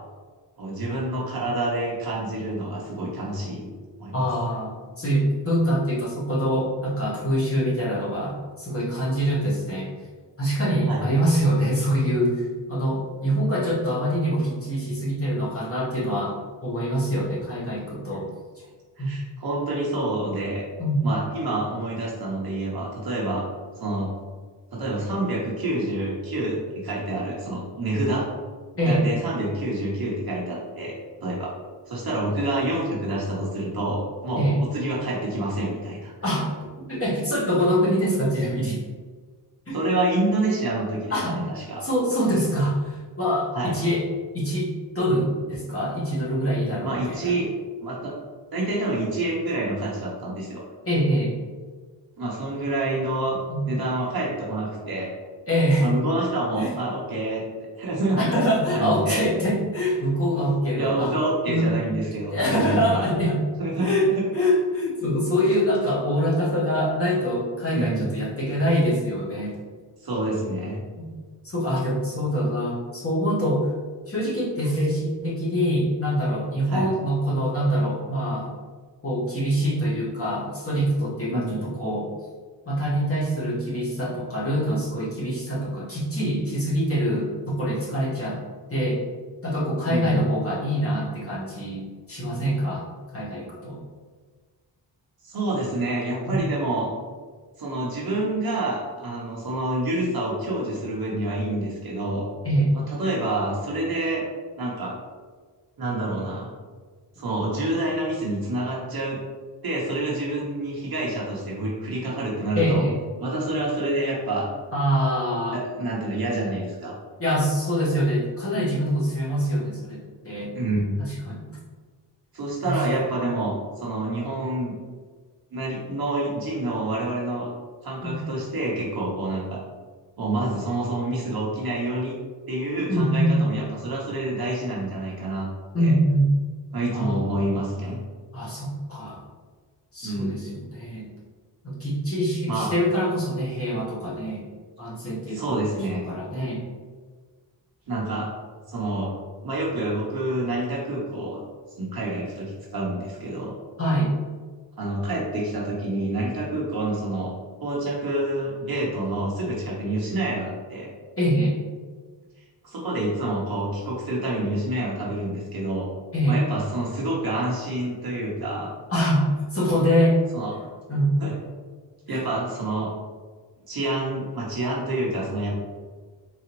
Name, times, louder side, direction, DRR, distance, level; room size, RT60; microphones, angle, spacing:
voice 1, 0.6-3.7 4.0-4.3 10.9-11.0 19.0-20.7 21.0-23.5 23.8-24.1 24.7-28.3 28.8-31.5 31.9-36.1 39.7-41.8 43.5-43.7 46.8-47.5 47.8-48.2 48.5-50.6 52.2-53.4 53.7-55.1 55.8-58.3 58.7-59.2 60.8-63.1 63.6-64.3 67.7-68.1 70.0-70.8 76.7-76.9 81.3-81.6 89.9-90.2 95.2-96.9 97.6-102.3 102.9-104.2 104.6-104.9 105.8-106.5 107.2-109.2 109.6-112.9 113.2-114.5 115.5-117.0 120.5-121.0 122.3-124.7 125.5-127.5 127.8-129.6 130.2-132.2 132.5-135.5 135.8-135.9 136.7-138.0 140.0-140.5 142.5-142.7 145.3-146.0 147.9-148.3 148.7-149.1 149.4-151.4 151.8-153.5 154.8-157.3 157.6-160.9 162.6-165.9 166.3-168.7 170.3-170.7 171.2-171.3 172.1-172.9 173.7-175.5, right 1 dB, 55° right, -4 dB, 0.9 m, -27 dB
voice 2, 4.1-9.9 10.4-18.3 19.0-19.1 20.8-21.0 28.8-29.0 34.4-34.6 36.2-38.8 39.7-39.8 41.1-41.4 41.8-44.0 44.3-47.4 50.9-51.3 53.5-53.6 55.5-56.0 56.6-56.7 58.2-61.1 61.5-61.9 62.3-63.4 63.8-64.1 64.3-69.6 71.0-71.1 71.4-73.7 74.1-78.5 79.0-82.1 82.7-88.4 88.7-89.0 89.4-92.8 93.1-93.8 96.3-96.4 102.4-102.8 112.5-113.0 114.7-115.6 117.2-120.5 121.2-121.5 122.6-122.8 128.0-128.2 132.9-133.4 135.7-136.3 136.9-137.3 138.3-139.2 139.9-141.1 141.6-144.5 144.8-146.6 153.8-154.1 161.2-161.6 166.1-166.4 168.9-170.2 170.9-171.2 172.1-172.2, equal, 30° left, -7 dB, 1.4 m, -24 dB
3.9 x 3.8 x 3.0 m, 1.5 s
wide cardioid pair, 150°, 43 cm